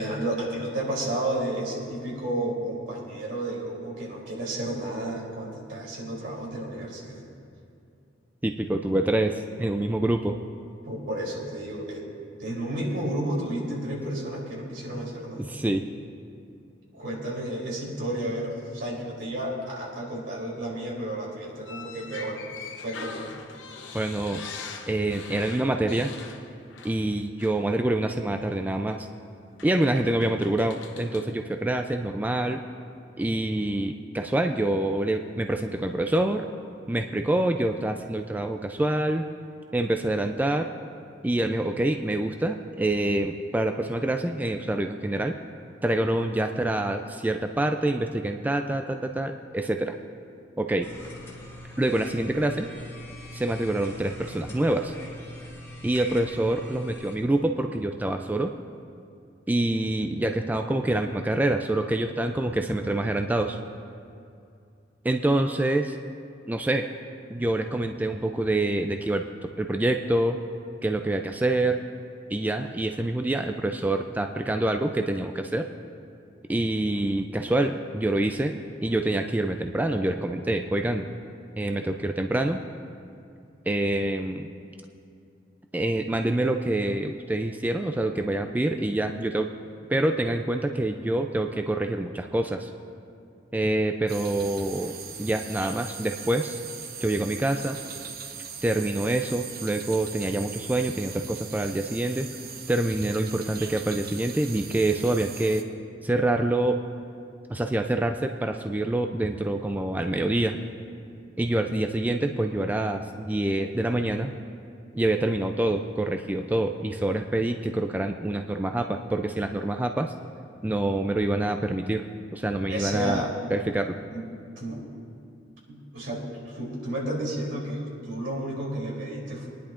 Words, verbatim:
¿No, ¿No te ha pasado de ese típico compañero de grupo que no quiere hacer nada cuando estás haciendo trabajos de la universidad? Típico, tuve tres en un mismo grupo. Por, por eso te digo que en un mismo grupo tuviste tres personas que no quisieron hacer nada. Sí. Cuéntame esa historia, a ver. O sea, yo te iba a, a contar la mía, pero la tuya está como que peor. Cuéntame. Bueno, eh, era una materia y yo matriculé una semana tarde nada más. Y alguna gente no había matriculado. Entonces yo fui a clases, normal. Y casual, yo le- me presenté con el profesor, me explicó, yo estaba haciendo el trabajo casual, empecé a adelantar. Y él me dijo, ok, me gusta. eh, para la próxima clase, eh, o sea, lo dijo en general, traigan ya hasta cierta parte, investiguen tal, tal, tal, tal, tal, etcétera. Ok. Luego en la siguiente clase se matricularon tres personas nuevas. Y el profesor los metió a mi grupo porque yo estaba solo. Y ya que estábamos como que en la misma carrera, solo que ellos estaban como que semestres más adelantados. Entonces, no sé, yo les comenté un poco de, de qué iba el, el proyecto, qué es lo que había que hacer, y ya, y ese mismo día el profesor estaba explicando algo que teníamos que hacer. Y casual, yo lo hice y yo tenía que irme temprano. Yo les comenté, oigan, eh, me tengo que ir temprano. eh, eh, Mándenme lo que ustedes hicieron, o sea, lo que vayan a pedir y ya, yo tengo, pero tengan en cuenta que yo tengo que corregir muchas cosas. Eh, pero ya, nada más. Después yo llego a mi casa, termino eso, luego tenía ya mucho sueño, tenía otras cosas para el día siguiente, terminé lo importante que era para el día siguiente, vi que eso había que cerrarlo, o sea, si iba a cerrarse para subirlo dentro como al mediodía. Y yo al día siguiente, pues yo a las diez de la mañana y había terminado todo, corregido todo, y solo les pedí que colocaran unas normas A P A, porque sin las normas A P A no me lo iban a permitir, o sea, no me O iban a sea, calificarlo. tú, o sea, tú, tú me estás diciendo que tú lo único que le pediste fue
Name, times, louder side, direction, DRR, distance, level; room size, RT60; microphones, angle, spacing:
voice 1, 0.0-7.3 10.8-12.1 12.4-15.5 16.9-22.4 22.8-23.3 122.7-123.3 124.1-124.9 125.7-129.5, right 1 dB, 75° right, -4 dB, 3.2 m, -32 dB
voice 2, 8.4-10.4 15.5-15.8 23.9-24.4 24.9-26.1 26.8-29.1 29.6-32.6 33.2-36.4 36.9-39.2 39.7-40.7 41.2-45.3 45.8-50.0 50.6-50.9 51.8-52.7 53.3-54.9 55.8-58.5 59.5-63.6 65.0-66.0 66.5-66.9 67.3-69.2 69.6-70.4 70.8-71.8 72.3-75.7 76.5-81.1 81.6-82.6 83.7-84.5 85.7-89.5 89.9-92.7 93.5-96.6 97.0-97.8 98.6-102.3 102.7-105.6 106.0-106.8 107.5-110.6 111.4-114.3 115.0-120.1 120.6-122.0 122.3-124.0, right 1 dB, 10° right, 5 dB, 0.3 m, -26 dB
sound 1, 21.6-27.1 27.4-27.6 28.8-29.0 29.6-31.3, left 5 dB, 80° left, 0.9 m, -42 dB
sound 2, 50.8-57.2, left 1 dB, 15° left, 1.9 m, -42 dB
sound 3, 94.1-105.6, right 7 dB, 55° right, 0.8 m, -40 dB
24.0 x 10.5 x 2.5 m, 2.5 s
head